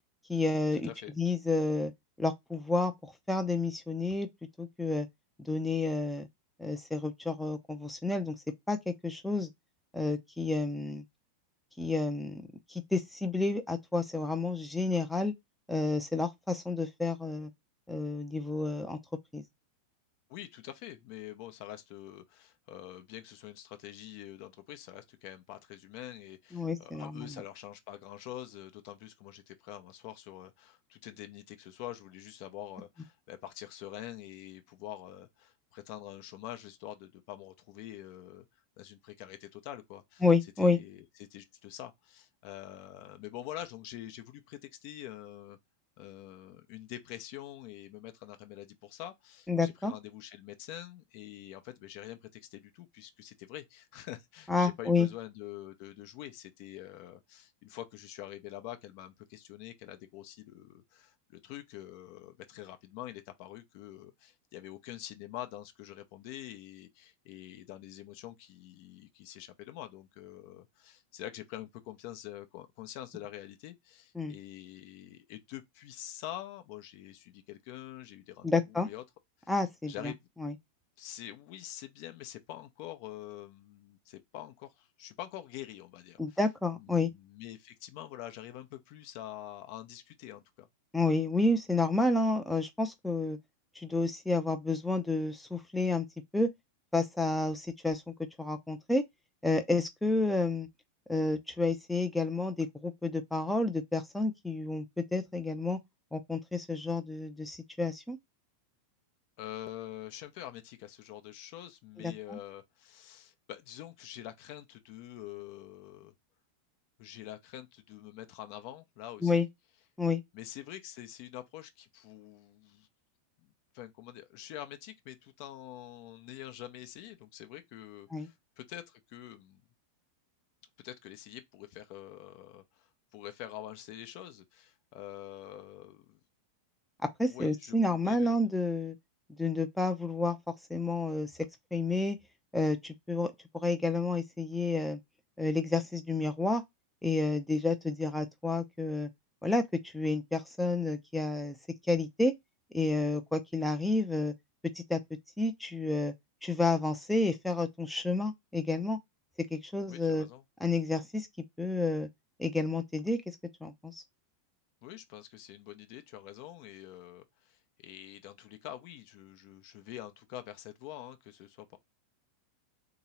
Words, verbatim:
qui, heu, Tout à fait. utilisent, heu, leur pouvoir pour faire démissionner plutôt que, heu, donner, heu heu, ces ruptures, heu, conventionnelles. Donc c'est pas quelque chose, heu, qui, hem qui, hem, qui t'est ciblé à toi. C'est vraiment général, heu, c'est leur façon de faire, heu heu, niveau, heu, entreprise. Oui, tout à fait, mais bon, ça reste, heu heu, bien que ce soit une stratégie, heu, d'entreprise, ça reste quand même pas très humain et Oui, heu, c'est à eux, ça normal. leur change pas grand-chose, heu, d'autant plus que moi, j'étais prêt à m'asseoir sur, heu, toute indemnité que ce soit. Je voulais juste savoir, heu, bah, partir serein et pouvoir, heu, prétendre à un chômage, histoire de de pas me retrouver, heu, dans une précarité totale, quoi. Oui, oui. C'était c'était juste ça. Heu, mais bon, voilà, donc j'ai j'ai voulu prétexter, heu heu, une dépression et me mettre en arrêt maladie pour ça. J'ai pris D'accord. rendez-vous chez le médecin et en fait, beh, j'ai rien prétexté du tout puisque c'était vrai. J'ai Ah pas eu oui. besoin de de de jouer. C'était, heu, une fois que je suis arrivé là-bas, qu'elle m'a un peu questionné, qu'elle a dégrossi le le truc, heu, bah, très rapidement, il est apparu que, heu, il y avait aucun cinéma dans ce que je répondais et et dans les émotions qui qui s'échappaient de moi. Donc, heu, c'est là que j'ai pris un peu confiance, heu, con conscience de la réalité Mmh. et et depuis ça, bon, j'ai suivi quelqu'un, j'ai eu des rendez-vous D'accord. et autres. Ah, c'est bien, J'arrive oui. c'est oui, c'est bien, mais c'est pas encore, hem, c'est pas encore je suis pas encore guéri, on va dire. D'accord, oui. Mais effectivement, voilà, j'arrive un peu plus à à en discuter, en tout cas. Oui, oui, c'est normal, hein, heu, je pense que tu dois aussi avoir besoin de souffler un petit peu face à aux situations que tu as rencontrées. Heu, est-ce que, hem, heu, tu as essayé également des groupes de parole de personnes qui ont peut-être également rencontré ce genre de de situation? Heu, je suis un peu hermétique à ce genre de choses, mais D'accord. heu, bah, disons que j'ai la crainte de, heu, j'ai la crainte de me mettre en avant, là aussi. Oui, oui. Mais c'est vrai que c'est c'est une approche qui pou enfin, comment dire? Je suis hermétique, mais tout en n'ayant jamais essayé, donc c'est vrai que Oui. peut-être que, mmh, peut-être que l'essayer pourrait faire, heu, pourrait faire avancer les choses. Heu, Après, c'est ouais, je aussi pourrais, normal, hein, de de ne pas vouloir forcément, heu, s'exprimer. Heu, tu peux tu pourrais également essayer, heu heu, l'exercice du miroir et heu, déjà te dire à toi que, voilà, que tu es une personne qui a ses qualités et heu, quoi qu'il arrive, heu, petit à petit, tu, heu, tu vas avancer et faire, ton chemin également. C'est quelque chose, oui, tu as heu, raison. un exercice qui peut, heu, également t'aider. Qu'est-ce que tu en penses? Oui, je pense que c'est une bonne idée, tu as raison et heu et dans tous les cas, oui, je je je vais en tout cas vers cette voie, hein, que ce soit par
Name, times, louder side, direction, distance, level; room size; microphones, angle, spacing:
voice 1, 0.3-0.9 1.2-1.9 2.2-4.3 4.6-5.1 5.4-6.3 6.6-8.3 8.7-9.5 9.9-11.0 11.8-12.4 12.7-15.3 15.7-17.5 17.9-19.0 19.3-19.4 26.5-27.4 40.2-40.8 49.5-49.9 54.5-55.1 74.1-74.3 78.4-78.9 79.5-80.1 80.4-80.5 86.2-87.1 90.9-93.4 93.8-96.1 96.3-96.5 96.9-99.0 99.4-100.7 101.1-105.8 106.1-108.2 112.0-112.4 119.2-119.5 120.0-120.2 128.1-128.3 137.2-139.0 139.4-140.4 140.7-141.3 141.7-142.2 142.5-145.0 145.4-146.6 147.0-149.1 149.4-151.6 151.9-152.3 152.7-154.3 154.7-155.0 155.4-156.1 156.4-159.0 159.5-160.3 160.6-161.3 161.6-162.1 162.4-163.2 163.6-164.0, left 3 dB, 5° left, 0.6 m, -30 dB
voice 2, 20.3-38.4 38.8-40.2 40.6-41.0 41.3-45.6 46.0-79.0 79.4-79.5 79.9-80.2 81.0-86.4 86.8-90.7 109.4-116.1 117.0-119.5 120.3-122.9 123.7-129.6 130.8-132.9 133.1-136.2 137.3-138.4 159.9-160.4 164.8-171.8, left 13 dB, 45° left, 0.7 m, -46 dB
3.7 x 2.9 x 4.2 m
figure-of-eight pair, 90°, 0 cm